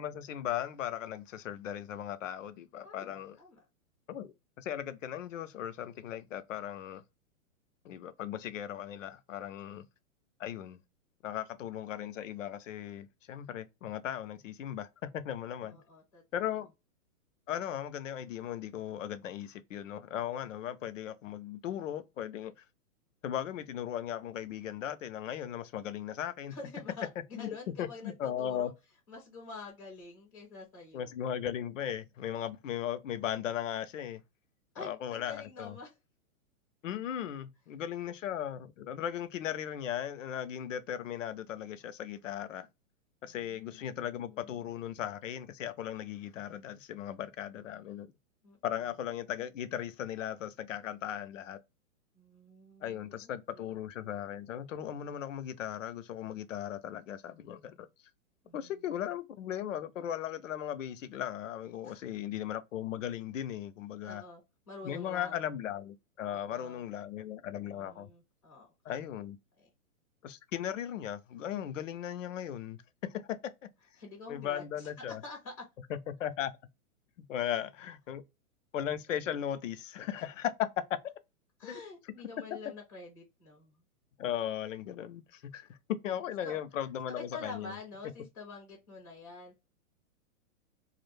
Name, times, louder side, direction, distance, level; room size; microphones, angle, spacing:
voice 1, 0.0-3.4 4.1-7.0 7.8-9.9 10.4-10.8 11.2-15.8 16.3-16.7 17.5-22.5 23.2-28.7 30.9-34.2 34.8-35.8 36.8-42.7 43.2-48.1 48.6-51.6 52.8-57.9 58.5-64.2 64.8-68.1 68.9-69.4 70.2-72.8 73.1-73.5 74.3-75.2 75.8-76.5 77.3-78.2 78.7-80.7 81.6-82.1 82.5-82.7 84.2-85.8 86.0-88.1, left 10 dB, 60° left, 0.5 m, -37 dB
voice 2, 2.8-3.6 15.6-16.2 16.5-16.7 26.5-27.1 27.4-28.7 29.1-31.1 34.7-35.9 43.3-45.0 48.4-48.6 52.1-53.7 58.4-59.0 61.8-62.0 64.0-65.5 66.3-66.8 67.6-69.0 69.6-69.7 74.0-74.9 75.2-75.7 81.6-83.8 86.4-89.6, left 3 dB, 15° left, 0.5 m, -48 dB
2.4 x 2.0 x 3.2 m
hypercardioid pair, 175°, 43 cm